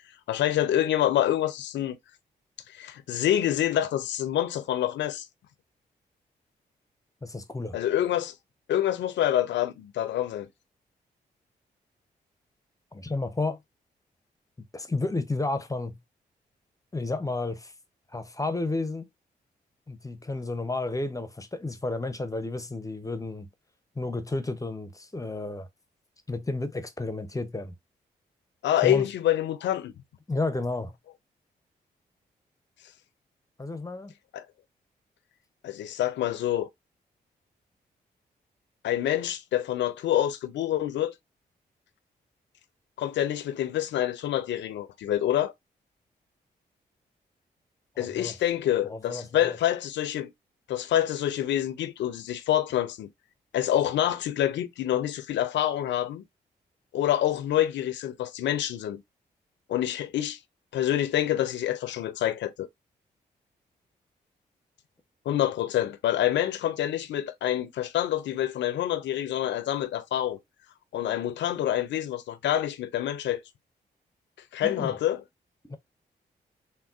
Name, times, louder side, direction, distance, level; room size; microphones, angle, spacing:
voice 1, 0.3-2.0 2.8-5.3 7.7-8.3 8.7-10.5 28.6-29.9 34.3-34.4 35.6-36.7 38.8-41.1 43.0-45.5 48.0-50.3 50.7-53.1 53.5-56.2 56.9-59.0 59.7-60.4 60.7-62.7 65.3-70.4 70.9-73.4 74.5-75.2, left 12 dB, 75° left, 0.5 m, -27 dB
voice 2, 7.2-7.8 12.9-13.6 14.7-16.0 16.9-17.7 18.1-19.1 19.9-23.5 24.0-25.7 26.3-27.7 28.8-29.1 30.3-30.9 33.6-34.1 48.0-48.4 48.8-49.6 74.6-74.9 75.6-75.8, left 2 dB, 20° left, 0.6 m, -32 dB
3.6 x 2.2 x 2.4 m
supercardioid pair, 45°, 19 cm